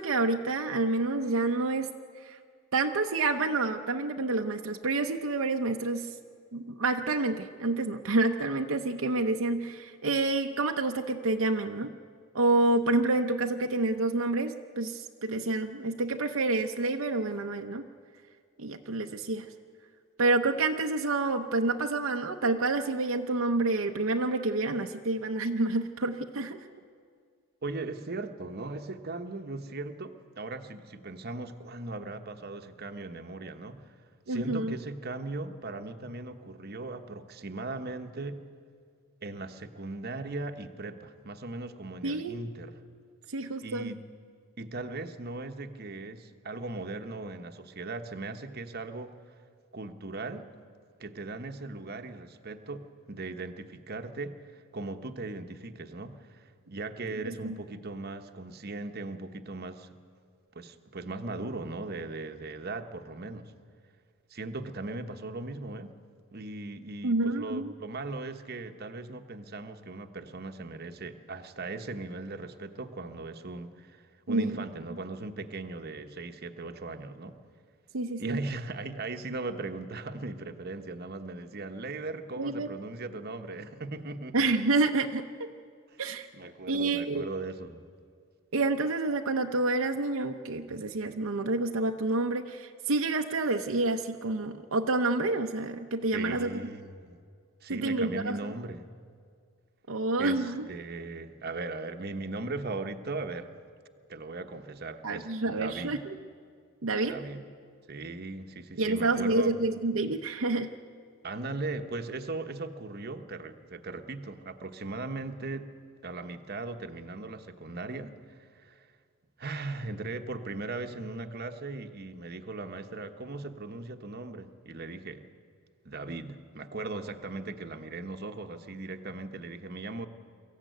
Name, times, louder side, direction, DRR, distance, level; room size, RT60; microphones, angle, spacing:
voice 1, 0.0-1.9 2.2-2.4 2.7-6.1 6.5-11.9 12.3-17.9 18.6-19.5 20.2-26.6 34.3-34.7 42.0-42.4 43.3-43.9 57.2-57.6 67.0-67.7 74.3-74.6 77.9-78.4 82.4-82.7 84.3-85.5 86.0-86.3 86.7-87.3 88.5-96.6 97.7-98.6 99.9-100.7 105.0-106.2 106.8-107.2 108.8-110.7, right 2 dB, 65° right, 3 dB, 0.8 m, -28 dB
voice 2, 27.6-33.9 34.3-38.4 39.2-42.7 43.6-44.0 44.6-49.2 49.7-50.5 51.0-60.0 60.5-63.5 64.3-65.9 66.3-77.4 78.2-84.5 85.9-86.0 86.3-87.8 96.1-97.2 97.6-98.9 100.2-103.5 104.1-106.0 107.0-107.4 107.9-109.5 111.2-115.7 116.0-118.9 119.4-125.2 125.8-130.1, right 3 dB, 45° right, 7 dB, 1.0 m, -38 dB
24.0 x 14.5 x 9.3 m, 2.2 s
head